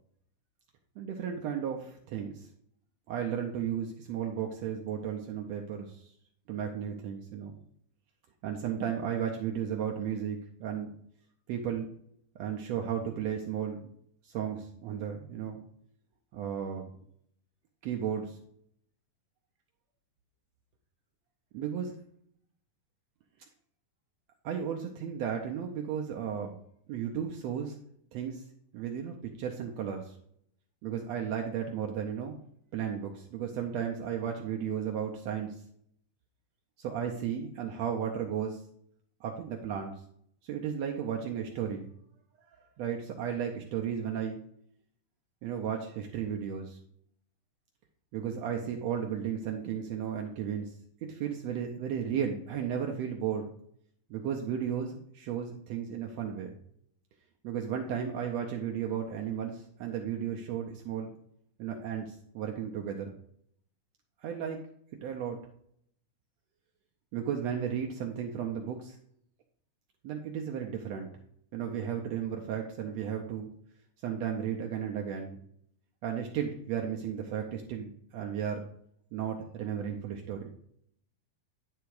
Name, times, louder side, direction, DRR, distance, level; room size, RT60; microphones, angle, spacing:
voice 1, 1.0-2.5 3.1-6.1 6.5-7.5 8.4-10.9 11.5-11.9 12.3-13.9 14.2-15.6 16.3-16.9 17.8-18.4 21.5-21.9 24.4-26.6 26.9-27.7 28.1-28.4 28.7-30.2 30.8-32.4 32.7-35.6 36.8-38.6 39.2-39.9 40.4-41.9 42.6-44.4 45.4-46.8 48.1-50.7 51.1-53.5 54.1-56.6 57.4-61.1 61.6-63.2 64.2-64.6 65.0-65.4 67.1-69.0 70.0-71.1 71.5-73.5 74.0-75.4 76.0-78.7 79.1-80.5, right 8 dB, 80° right, 1 dB, 1.5 m, -34 dB
9.7 x 3.4 x 4.7 m, 0.68 s
omnidirectional pair, 3.7 m